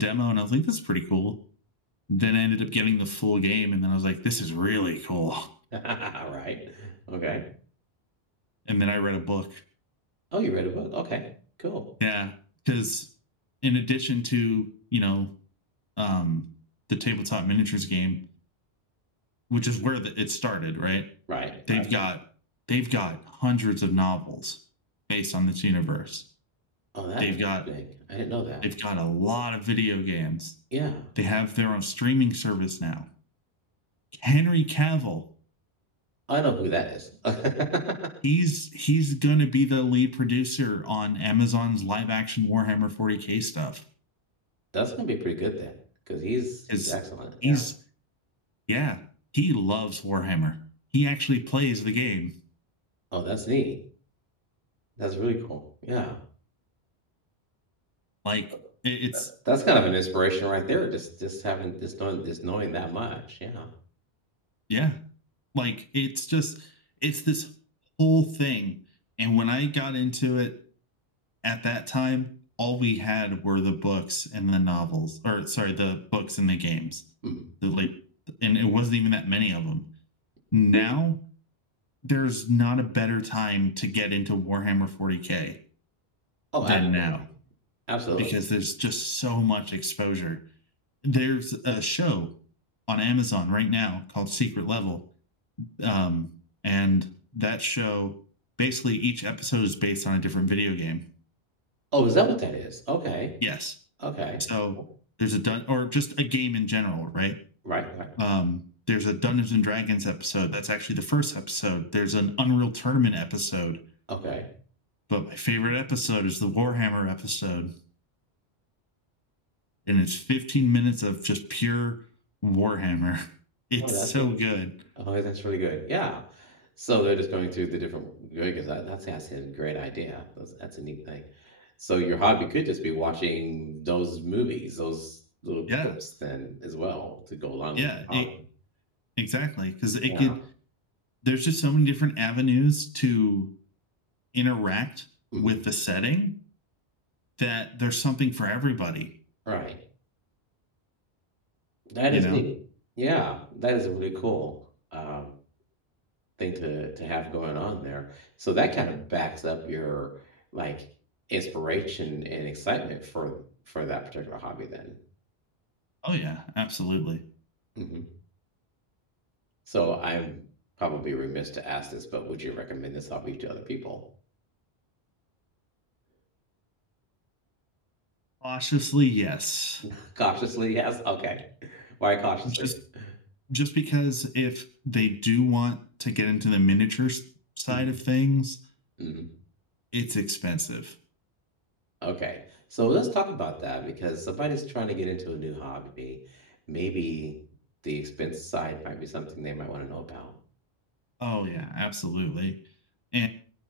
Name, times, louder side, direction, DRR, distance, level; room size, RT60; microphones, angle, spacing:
voice 1, 0.0-1.4 2.1-5.5 8.7-9.6 12.0-12.3 12.7-13.1 13.6-15.3 16.0-16.5 16.9-18.2 19.5-21.1 21.7-22.2 22.7-24.6 25.1-26.2 27.2-27.7 28.6-30.5 31.2-33.0 34.2-35.2 38.2-43.8 46.7-46.9 47.4-47.7 48.7-49.0 49.3-50.6 50.9-52.3 58.2-58.5 58.8-59.3 64.7-65.0 65.5-66.7 67.0-67.5 68.0-68.8 69.2-70.5 71.4-72.3 72.6-77.0 77.6-77.9 78.4-79.8 80.5-81.2 82.0-85.6 86.6-87.2 88.2-90.4 91.0-92.3 92.9-95.0 95.8-96.3 96.6-97.1 97.3-98.1 98.6-101.0 103.4-103.8 104.5-104.8 105.2-107.4 108.2-108.6 108.9-113.8 115.1-117.7 119.9-122.0 122.4-123.3 123.7-124.7 135.7-136.0 137.7-138.3 139.2-140.3 141.2-143.5 144.3-145.0 145.4-146.3 147.4-149.1 152.1-152.4 166.0-167.2 178.4-179.8 182.4-182.7 183.5-187.2 187.6-188.6 189.9-190.9 201.2-202.5 203.1-203.3, left 1 dB, 25° left, 9 dB, 1.2 m, -25 dB
voice 2, 5.8-7.4 10.3-11.2 11.6-11.8 21.3-21.8 26.9-27.2 27.7-28.6 30.7-31.1 36.3-37.8 44.7-45.7 46.1-47.6 53.1-53.8 55.0-55.6 55.9-56.2 59.1-63.7 77.2-77.4 86.5-87.0 87.9-88.3 101.9-103.3 104.0-104.4 107.7-108.1 114.1-114.5 123.8-124.3 125.0-135.6 136.0-138.3 140.1-140.3 145.3-145.5 149.5-149.8 151.9-152.5 153.0-154.5 154.9-155.3 156.4-160.1 160.5-160.8 161.3-163.3 163.7-164.9 167.8-168.0 169.7-170.4 170.8-174.0 179.8-182.7 183.0-183.1 187.7-187.9 189.0-189.3 192.0-192.4 192.7-196.4 196.7-197.3 197.8-200.3, right 2 dB, 75° right, 2 dB, 4.1 m, -29 dB
23.0 x 9.3 x 5.9 m, 0.42 s
omnidirectional pair, 1.1 m